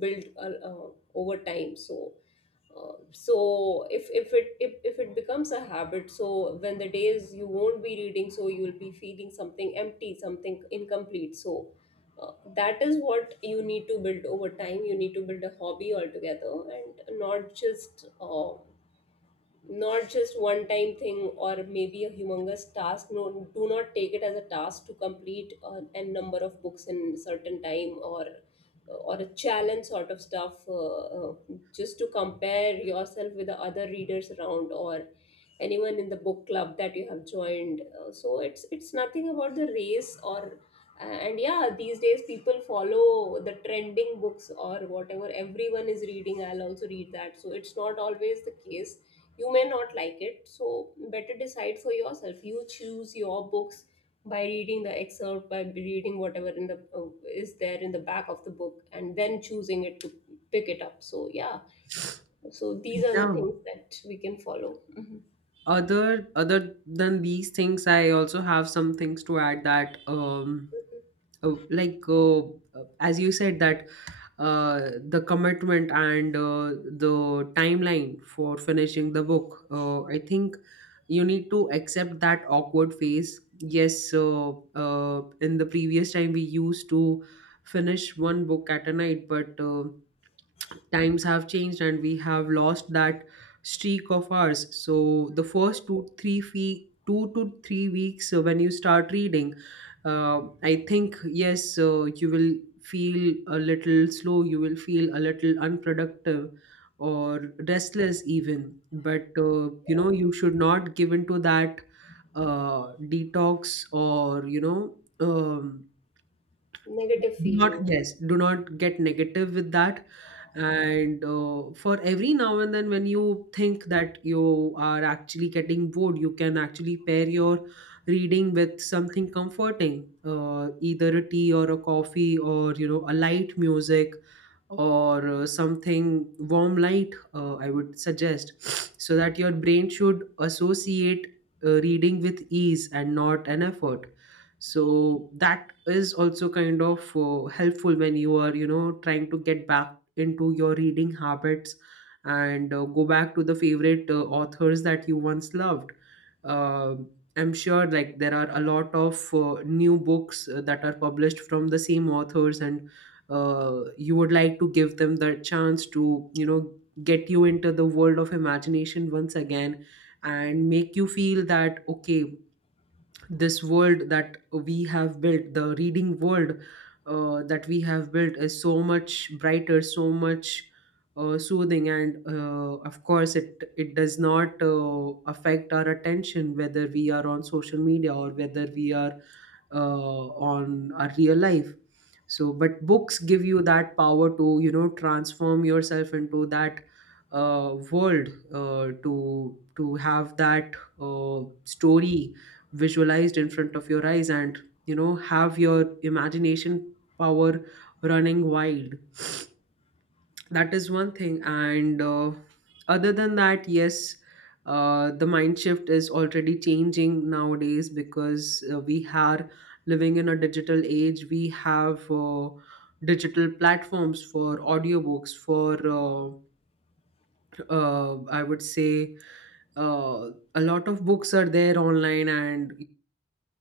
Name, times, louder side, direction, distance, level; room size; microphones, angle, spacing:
voice 1, 0.0-2.1 2.7-11.6 12.2-18.6 19.6-28.4 28.9-35.1 35.6-48.9 49.4-53.8 54.3-61.6 62.4-65.2 70.7-71.0 90.6-90.7 109.9-110.1 116.9-117.8 120.4-120.5, left 2 dB, 30° left, 0.6 m, -31 dB
voice 2, 62.9-63.4 65.7-70.7 71.4-80.6 81.1-87.3 87.7-89.9 90.7-96.8 97.1-106.5 107.0-111.8 112.3-114.9 115.2-115.8 117.4-134.1 134.7-141.3 141.6-144.0 144.6-149.9 150.2-155.8 156.4-157.1 157.4-166.7 167.0-169.7 170.2-172.3 173.3-180.6 181.2-189.1 189.7-191.7 192.3-196.7 197.3-201.5 201.8-204.6 204.9-206.8 207.2-209.5 210.5-212.4 212.9-214.1 214.7-226.3 227.6-229.5 229.8-232.8, right 3 dB, 90° right, 1.1 m, -25 dB
15.0 x 9.4 x 4.0 m
head